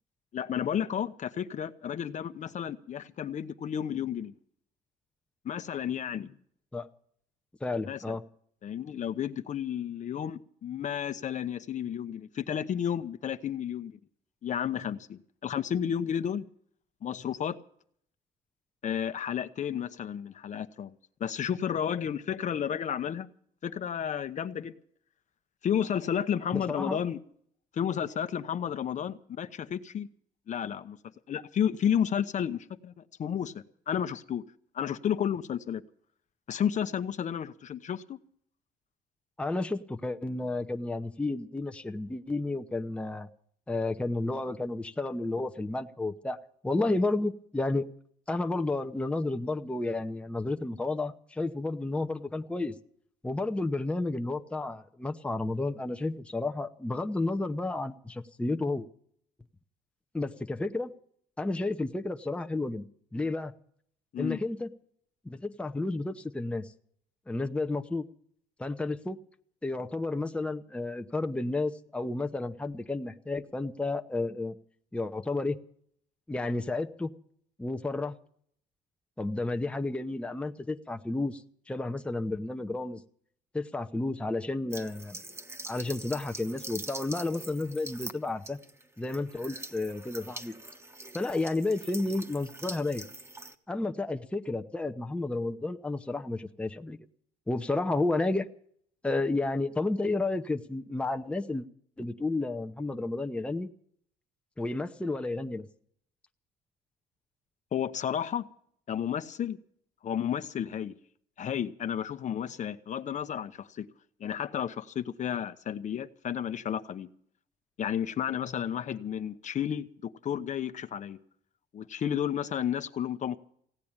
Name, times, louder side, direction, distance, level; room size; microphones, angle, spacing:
voice 1, 0.3-4.3 5.4-6.3 7.9-8.2 8.6-13.9 14.4-16.4 17.0-17.6 18.8-20.9 21.2-23.3 23.6-24.7 25.6-27.2 27.7-30.1 30.5-31.0 31.3-32.9 33.2-33.5 33.9-34.4 34.7-35.8 36.5-38.2 64.1-64.4 107.7-108.5 108.9-109.6 110.0-110.9 111.4-113.9 114.2-117.1 117.8-121.2 121.7-123.4, left 9 dB, 45° left, 0.9 m, -32 dB
voice 2, 7.6-8.2 26.5-27.0 39.4-43.3 43.7-46.4 46.6-47.8 48.3-52.7 53.2-58.9 60.1-60.9 61.4-62.9 63.1-63.5 64.2-64.7 65.2-66.7 67.3-68.1 68.6-69.2 69.6-74.6 74.9-75.6 76.3-77.1 77.6-78.1 79.2-81.4 81.7-83.0 83.5-85.2 85.7-88.6 89.0-90.5 91.1-93.0 93.7-97.0 97.5-98.5 99.0-101.7 102.0-103.7 104.6-105.7, left 2 dB, 5° left, 0.8 m, -31 dB
sound 1, 84.7-93.5, right 2 dB, 15° right, 1.1 m, -44 dB
17.0 x 9.4 x 8.8 m
cardioid pair, 110°, 17 cm